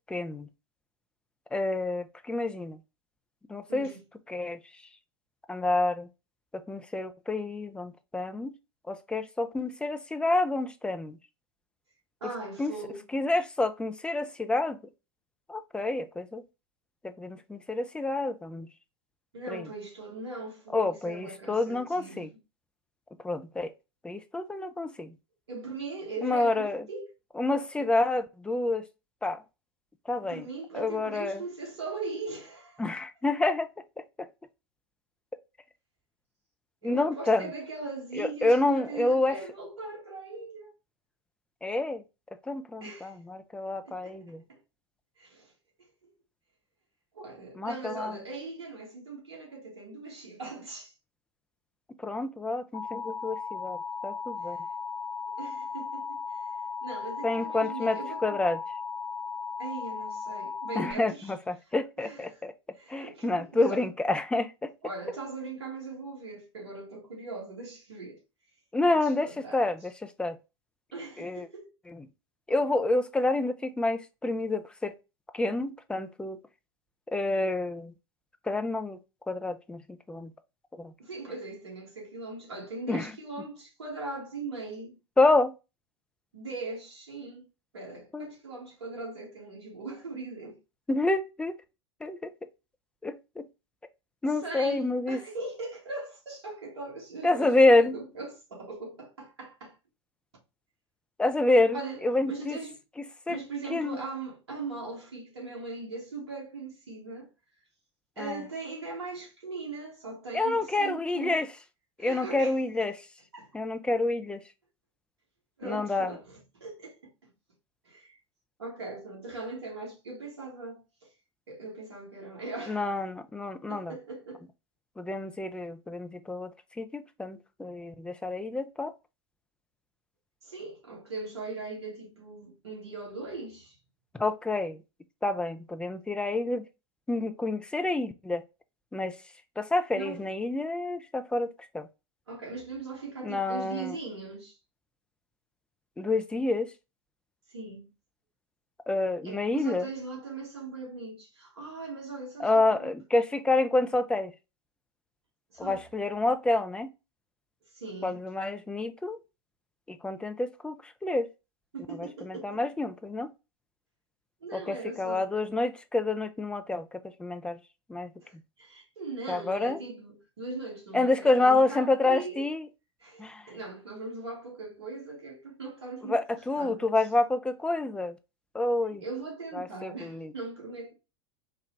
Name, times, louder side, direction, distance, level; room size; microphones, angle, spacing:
voice 1, 0.1-0.5 1.5-2.8 3.5-3.9 4.3-4.6 5.5-6.1 6.5-8.5 8.9-11.2 12.6-12.7 13.1-14.8 15.5-16.4 17.0-18.7 19.5-19.7 20.7-22.3 23.2-23.7 24.0-25.2 26.2-26.9 27.4-28.9 29.2-29.4 30.1-30.5 30.7-31.4 32.8-33.7 34.2-34.3 36.8-37.5 38.1-39.4 41.6-42.0 42.5-44.4 47.6-48.2 52.0-54.6 57.2-58.6 60.8-62.5 62.9-64.7 68.7-70.4 71.2-71.5 71.9-72.1 72.5-74.9 75.3-76.4 77.1-77.9 78.4-79.0 79.3-80.3 80.8-80.9 82.9-83.1 85.2-85.5 88.1-88.3 90.9-91.6 92.0-92.3 93.0-93.4 94.2-95.2 97.2-98.0 101.2-102.6 103.3-103.4 103.7-104.0 108.2-108.4 110.3-111.5 112.0-113.1 113.5-114.4 115.6-116.1 122.7-123.9 125.0-128.9 134.1-134.8 135.2-136.6 137.1-138.4 138.9-139.2 139.6-141.9 143.2-144.0 146.0-146.7 148.9-149.9 152.4-154.3 155.6-156.9 158.0-159.2 159.9-161.3 161.9-163.3 164.5-167.6 167.9-168.1 169.3-169.8 170.9-172.7 173.2-173.5 176.1-178.2 178.5-179.0 179.5-180.3, left 2 dB, 5° left, 0.5 m, -28 dB
voice 2, 3.7-4.0 12.2-13.0 19.3-22.4 25.5-27.1 27.8-27.9 30.2-32.8 36.8-40.7 42.8-43.2 43.8-44.2 44.5-44.6 45.2-45.5 47.1-50.9 54.4-54.6 55.4-56.4 56.8-58.4 59.6-61.3 62.0-62.4 62.7-63.8 64.8-68.2 68.8-69.7 70.9-71.7 81.0-85.0 86.3-87.5 87.7-90.6 94.4-99.8 101.7-102.7 103.3-107.3 108.2-111.4 112.0-112.6 113.3-113.6 115.6-117.3 117.8-118.2 118.6-121.1 121.5-122.9 123.7-124.4 130.4-133.8 139.9-140.2 142.3-144.6 147.5-147.9 149.2-152.9 155.5-155.8 157.7-158.2 161.7-162.6 164.4-165.2 168.2-172.4 173.0-176.2 176.6-176.9 179.0-180.9, right 3 dB, 70° right, 2.0 m, -40 dB
Alarm, 52.7-60.9, left 5 dB, 40° left, 0.8 m, -36 dB
4.6 x 2.3 x 3.2 m
figure-of-eight pair, 85°, 14 cm